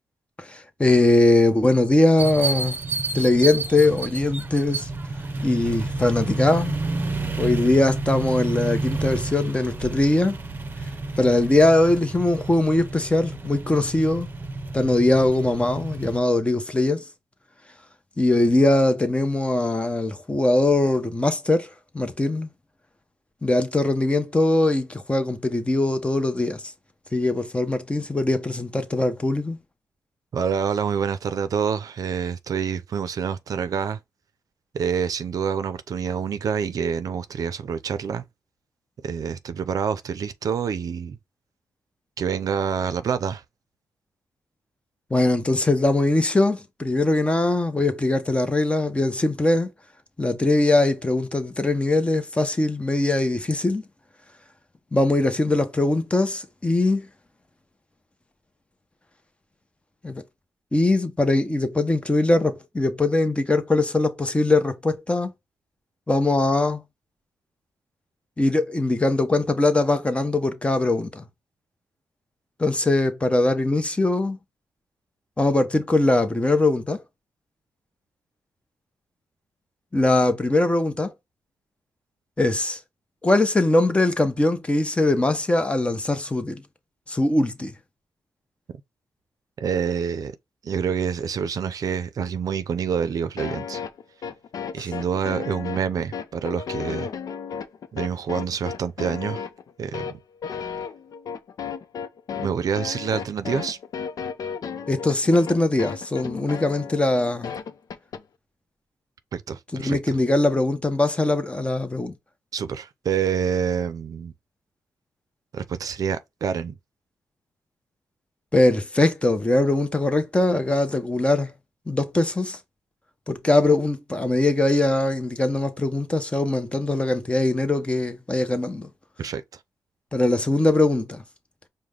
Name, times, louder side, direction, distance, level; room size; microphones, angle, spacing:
voice 1, 0.4-2.8 3.1-4.9 5.4-6.8 7.4-10.4 11.2-14.3 14.7-17.0 18.2-21.7 21.9-22.5 23.4-26.7 27.1-29.6 45.1-49.7 50.2-53.8 54.9-57.1 60.0-60.2 60.7-65.3 66.1-66.8 68.4-71.3 72.6-74.4 75.4-77.0 79.9-81.1 82.4-82.8 83.2-86.6 87.1-87.8 104.9-107.5 109.7-112.1 118.5-121.5 121.9-122.6 123.3-128.9 130.1-131.2, left 2 dB, 15° left, 0.9 m, -21 dB
sound 1, 2.2-16.2, right 3 dB, 30° right, 0.8 m, -30 dB
voice 2, 30.3-34.0 34.7-38.2 39.0-41.2 42.2-43.4 89.6-90.4 90.6-93.8 94.7-97.1 97.9-99.4 99.8-100.1 102.4-103.8 109.3-110.2 112.5-114.3 115.5-116.8 129.2-129.6, right 7 dB, 65° right, 0.6 m, -27 dB
sound 2, 93.4-108.2, left 6 dB, 65° left, 0.6 m, -34 dB
4.9 x 2.2 x 3.7 m
cardioid pair, 90°, 7 cm